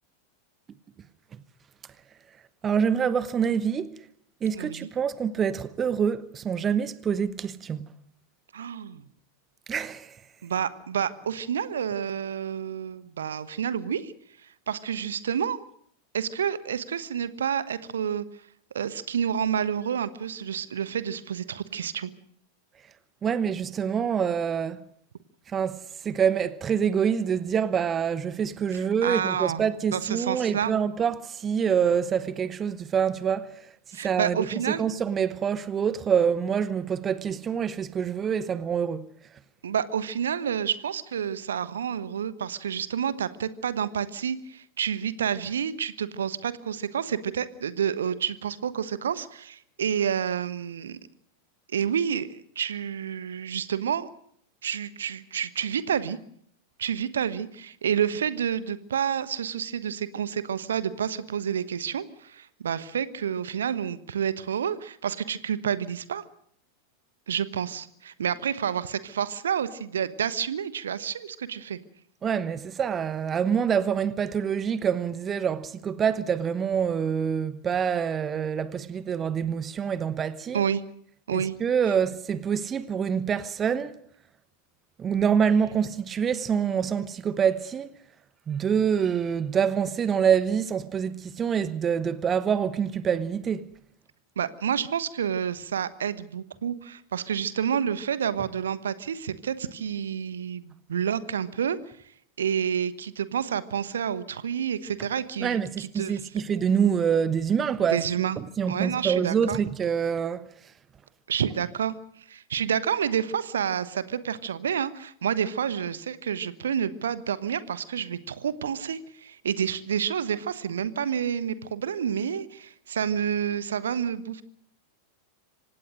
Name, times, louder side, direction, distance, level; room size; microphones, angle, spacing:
voice 1, 2.6-4.0 4.4-7.9 9.7-10.1 23.2-24.8 25.5-33.6 34.0-39.1 72.2-80.6 81.3-84.0 85.0-87.9 88.5-93.7 105.4-110.4, right 7 dB, 25° right, 1.0 m, -26 dB
voice 2, 4.5-4.9 8.5-9.0 10.4-14.1 14.7-15.6 16.1-18.2 18.7-22.1 28.7-29.6 29.9-30.7 33.9-34.8 39.6-51.0 51.7-54.1 54.6-56.2 56.8-66.2 67.3-71.8 80.5-80.8 81.3-81.5 94.4-101.8 102.4-106.3 107.9-108.4 108.7-109.6 111.3-111.9 112.3-124.4, right 8 dB, 65° right, 1.2 m, -29 dB
25.5 x 18.0 x 6.5 m
figure-of-eight pair, 90°, 0 cm